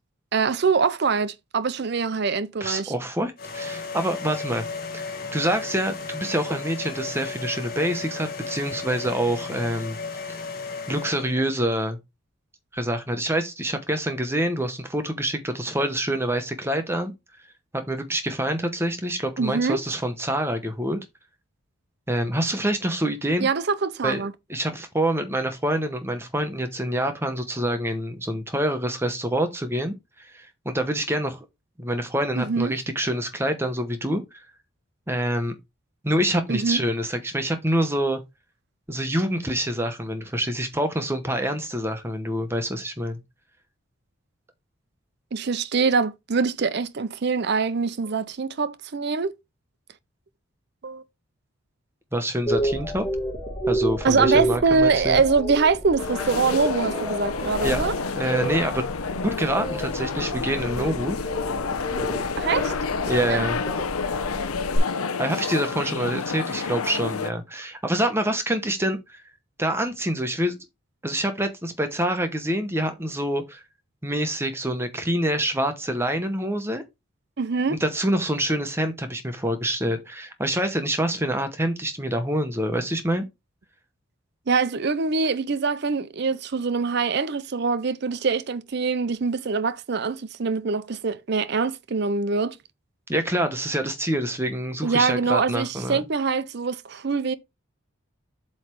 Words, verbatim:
Äh, ach so, Off-White, aber schon mehr Das High-End-Bereich. Off-White? Aber warte mal. Du sagst ja, du bist ja auch ein Mädchen, das sehr viele schöne Basics hat, beziehungsweise auch ähm, luxuriöse Sachen hat. Ich weiß, ich habe gestern gesehen, du hast ein Foto geschickt, du hattest voll das schöne weiße Kleid an. Hat mir wirklich gefallen tatsächlich. Ich glaube, du meinst, du Mhm. hast es von Zara geholt. Ähm, hast du vielleicht noch so Ja, Ideen? das war von Weil Zara. ich habe vor, mit meiner Freundin und meinen Freunden jetzt in Japan sozusagen in so ein teureres Restaurant zu gehen. Und da würde ich gerne noch, meine Freundin hat ein Mhm. richtig schönes Kleid dann, so wie du. Ähm, nur ich habe nichts Mhm. Schönes, sag ich mal. Ich habe nur so, so jugendliche Sachen, wenn du verstehst. Ich brauche noch so ein paar ernste Sachen, wenn du weißt, was ich meine. Ich verstehe, da würde ich dir echt empfehlen, eigentlich einen Satin-Top zu nehmen. Was für ein Satintop? Also von Also am welcher besten, Marke meinst du jetzt? also wie heißt denn das Restaurant? Nobu hast du gesagt gerade, Ja, oder? äh, nee, aber gut geraten tatsächlich. Wir gehen in Nobu. Ach, echt? Ja, ja. Habe ich dir davon schon mal erzählt? Ich glaube schon, ja. Aber sag mal, was könnte ich denn da anziehen? So, ich will, also ich habe letztens bei Zara gesehen, die hatten so mäßig so eine cleane schwarze Leinenhose und Mhm. dazu noch so ein schönes Hemd, habe ich mir vorgestellt. Aber ich weiß ja nicht, was für eine Art Hemd ich mir da holen soll. Weißt du, ich mein? Ja, also irgendwie, wie gesagt, wenn ihr jetzt zu so einem High-End-Restaurant geht, würde ich dir echt empfehlen, dich ein bisschen erwachsener anzuziehen, damit man noch ein bisschen mehr ernst genommen wird. Ja klar, das ist ja das Ziel, deswegen suche ich Ja, ja genau. gerade Also nach so ich einer. denke mir halt, so was cool wäre.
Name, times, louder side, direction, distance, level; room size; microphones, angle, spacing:
voice 1, 0.3-2.9 19.4-19.8 23.4-24.3 32.4-32.7 36.5-36.8 45.3-49.4 50.8-51.0 54.0-57.9 62.4-62.7 63.3-63.5 77.4-77.8 84.5-92.6 94.8-97.3, right 4 dB, 50° right, 0.5 m, -24 dB
voice 2, 2.6-4.6 4.9-5.0 5.3-10.0 10.3-10.4 10.9-12.0 12.7-17.1 17.7-21.0 22.1-23.5 24.0-24.2 24.5-31.4 31.8-34.5 35.1-35.6 36.0-38.2 38.9-43.2 52.1-53.1 53.7-55.2 57.6-57.8 58.1-58.9 59.2-61.2 63.1-63.6 65.2-69.2 69.6-70.6 71.0-73.6 74.0-76.8 77.7-83.2 93.1-96.0, right 1 dB, 10° right, 0.9 m, -26 dB
sound 1, 3.4-11.5, left 4 dB, 45° left, 1.5 m, -34 dB
sound 2, 52.5-64.8, right 1 dB, 20° left, 1.6 m, -30 dB
sound 3, 56.0-67.3, left 5 dB, 90° left, 0.7 m, -29 dB
7.9 x 3.2 x 4.5 m
head